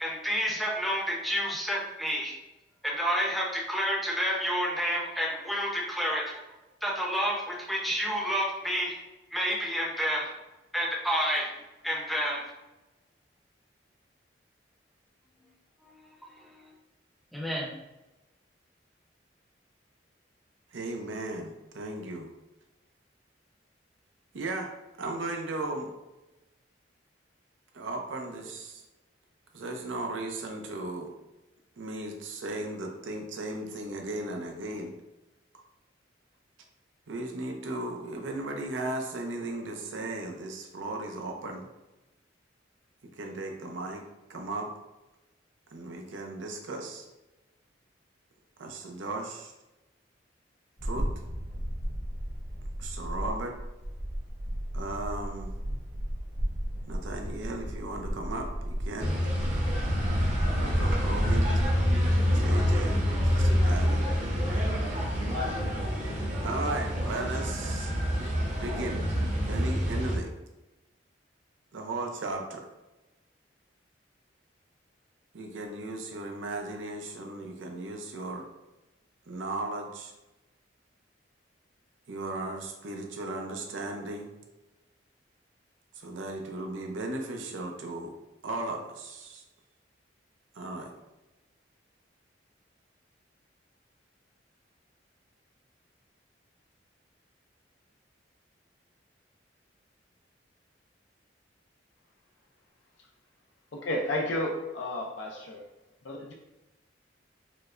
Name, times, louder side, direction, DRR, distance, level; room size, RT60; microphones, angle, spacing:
voice 1, 0.0-2.3 2.8-6.4 6.8-8.9 9.3-10.3 10.7-11.5 11.8-12.5 15.8-16.0 16.2-16.7 17.3-17.7, equal, ahead, -3 dB, 0.6 m, -29 dB
voice 2, 20.7-22.3 24.3-24.7 25.0-25.9 27.7-28.8 29.5-31.1 31.8-34.9 37.1-41.7 43.2-44.0 44.3-44.7 45.7-47.0 48.6-49.5 50.8-51.1 52.8-53.6 54.7-55.5 56.9-59.2 60.6-61.5 62.3-63.0 63.3-64.1 66.4-67.9 68.3-69.0 69.4-70.3 71.7-72.6 75.3-78.5 79.3-80.1 82.1-84.3 86.0-88.2 88.4-89.4 90.5-90.9, right 2 dB, 90° right, 2 dB, 0.6 m, -36 dB
sound 1, 50.8-61.7, equal, 60° right, 1.1 m, -34 dB
sound 2, 59.0-70.2, equal, 40° right, 0.7 m, -27 dB
voice 3, 103.7-105.6 106.0-106.3, left 1 dB, 75° left, -1 dB, 0.5 m, -32 dB
4.7 x 2.1 x 2.5 m, 1.0 s
head